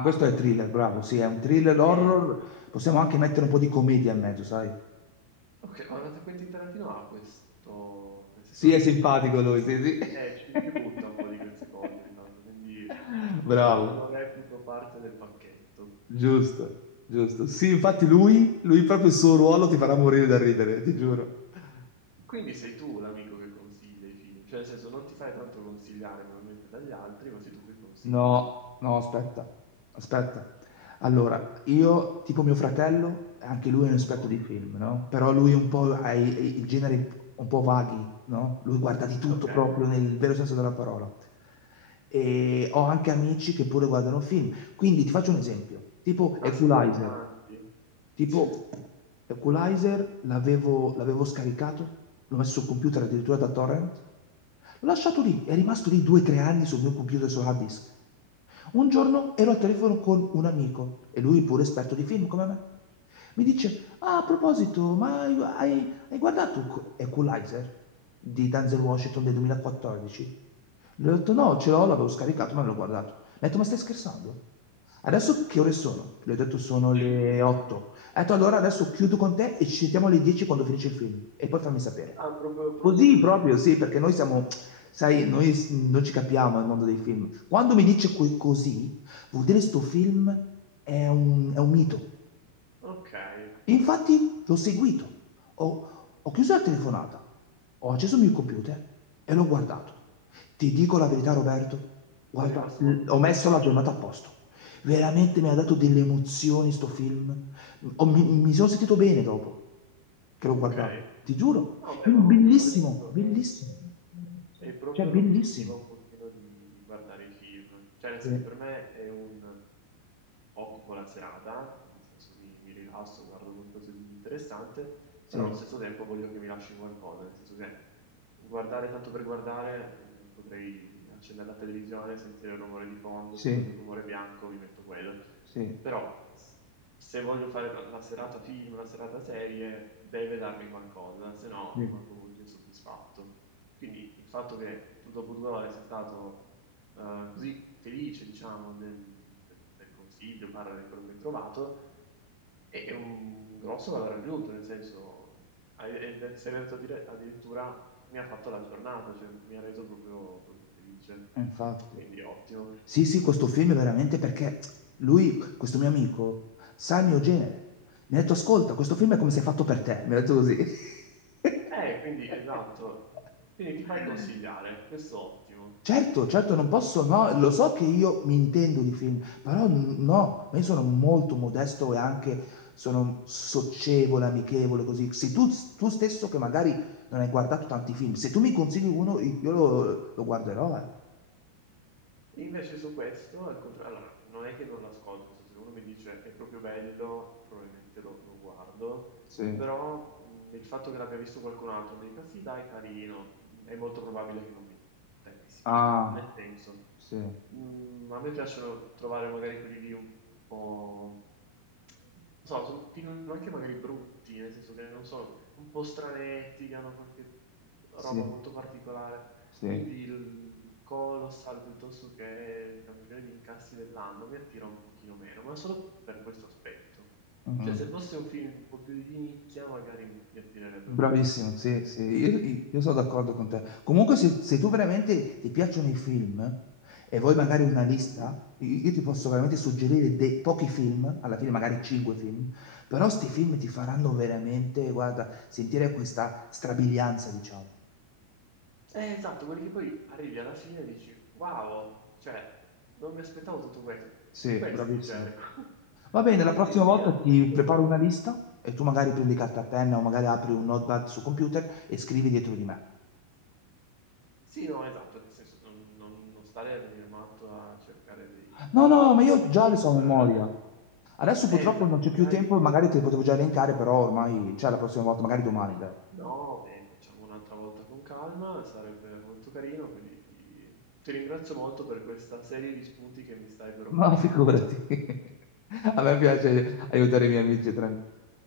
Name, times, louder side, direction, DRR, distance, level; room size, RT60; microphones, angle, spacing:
voice 1, 0.0-4.7 8.5-10.1 12.9-13.9 16.1-16.7 17.1-21.3 21.5-21.8 28.0-28.5 28.8-29.4 29.9-30.4 30.7-31.4 31.7-33.2 33.4-37.0 37.4-41.1 41.7-45.8 46.1-47.1 48.2-48.5 49.4-51.9 52.3-53.9 54.6-57.8 58.5-60.9 61.1-62.6 63.1-63.8 64.0-67.7 68.2-70.3 71.0-73.0 73.3-74.3 75.0-82.1 82.8-90.4 90.9-92.0 93.7-95.1 95.6-97.2 97.8-98.8 99.3-99.8 100.3-101.8 102.3-104.2 104.5-109.5 110.4-110.9 111.3-111.6 112.1-114.7 115.0-115.7 118.2-118.4 125.3-125.5 133.4-133.6 135.6-135.7 141.8-141.9 161.4-161.8 162.9-164.5 165.0-166.3 166.6-167.6 168.1-171.1 173.9-174.2 175.8-186.8 187.1-190.8 199.4-199.6 205.7-206.1 207.0-207.4 218.0-218.2 219.6-219.8 227.5-227.8 230.9-236.5 236.9-238.3 238.6-246.3 246.6-247.7 254.3-255.3 256.1-258.4 258.6-262.8 268.5-270.5 271.2-275.9 283.9-284.8 285.7-288.0, left 8 dB, 85° left, 7 dB, 1.8 m, -24 dB
voice 2, 1.9-2.2 5.6-8.7 10.1-13.1 13.4-15.9 22.3-28.4 33.9-34.3 39.3-39.7 46.4-47.6 48.3-48.6 76.9-77.4 77.7-77.8 82.2-83.4 92.8-93.5 102.4-103.2 103.4-103.9 110.5-111.0 111.8-112.7 113.0-113.1 114.6-119.6 120.6-124.9 125.3-127.7 128.4-135.3 135.8-136.5 137.0-143.3 143.8-146.4 147.0-147.5 147.8-149.6 150.0-151.7 152.7-155.3 155.8-157.8 158.1-161.2 162.0-162.7 171.7-173.0 173.4-175.7 192.3-199.0 199.6-204.8 205.2-206.8 207.5-210.1 210.5-211.2 212.0-215.3 215.6-217.1 217.9-219.2 219.7-224.8 225.0-225.8 226.1-226.8 227.6-231.0 237.9-238.3 248.9-251.9 252.2-252.4 253.0-254.1 254.6-255.7 256.4-257.1 257.5-258.0 264.5-267.8 268.1-268.7 269.6-270.3 271.5-271.9 272.2-272.7 276.1-280.7 281.0-284.3, right 3 dB, 85° right, 1 dB, 1.1 m, -40 dB
18.5 x 6.9 x 6.8 m, 1.2 s
omnidirectional pair, 4.6 m